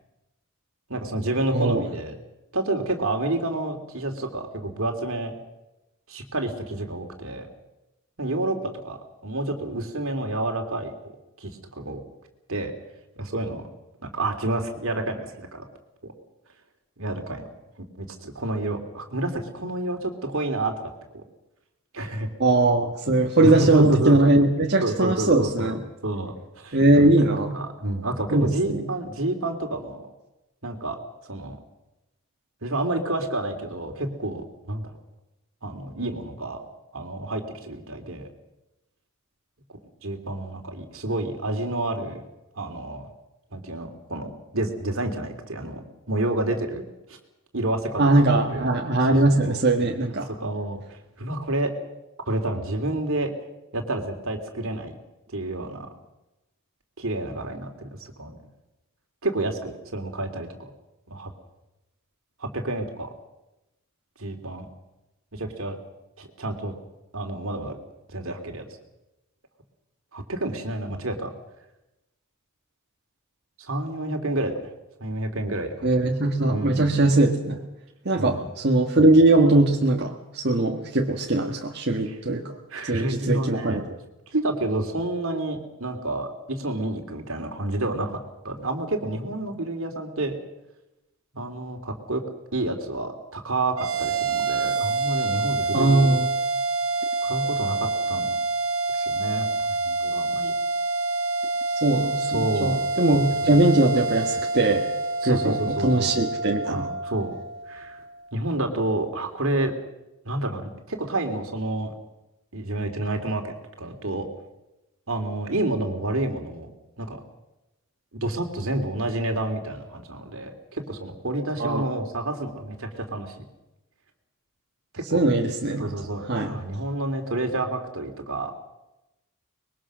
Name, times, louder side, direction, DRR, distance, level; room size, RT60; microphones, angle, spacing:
voice 1, 0.9-2.1 2.5-5.3 6.1-7.5 8.2-8.6 8.8-10.9 11.4-12.0 12.5-12.7 13.2-13.6 14.0-15.6 16.0-16.1 17.0-17.4 17.8-20.9 21.9-22.3 23.0-24.3 24.8-25.8 26.0-27.3 27.5-30.1 30.6-31.0 31.3-31.6 32.6-34.9 35.6-36.6 36.9-38.3 39.7-42.2 42.6-43.1 43.5-46.8 47.1-47.2 47.5-48.7 49.4-49.9 50.4-51.7 52.2-53.3 53.7-54.9 55.3-55.9 57.0-58.4 59.2-60.5 61.1-61.3 62.4-63.1 64.2-64.7 65.3-65.8 66.2-66.7 67.1-67.8 68.1-68.6 70.1-71.3 73.7-74.5 75.0-75.9 76.5-77.1 78.2-78.5 82.1-82.2 82.7-83.9 84.3-88.2 88.4-90.4 91.3-92.2 92.5-96.1 97.2-98.4 98.9-99.5 99.8-100.5 102.2-102.8 103.4-103.5 105.2-106.2 106.6-107.3 107.7-108.0 108.3-109.7 110.2-111.9 112.5-114.3 115.1-116.7 117.0-117.2 118.2-123.3 124.9-125.2 125.8-128.6, right 2 dB, 65° right, 4 dB, 3.2 m, -29 dB
voice 2, 1.5-1.8 22.4-25.8 26.7-27.6 28.3-28.8 48.0-50.3 75.8-77.6 78.0-78.4 78.6-82.5 82.9-84.0 95.7-96.3 101.8-104.9 105.2-106.9 121.6-121.8 125.1-125.9 126.3-126.5, right 2 dB, 50° right, 1 dB, 1.7 m, -20 dB
sound 1, 93.7-108.3, right 3 dB, 85° right, 2.6 m, -27 dB
24.5 x 22.0 x 6.4 m, 0.96 s
head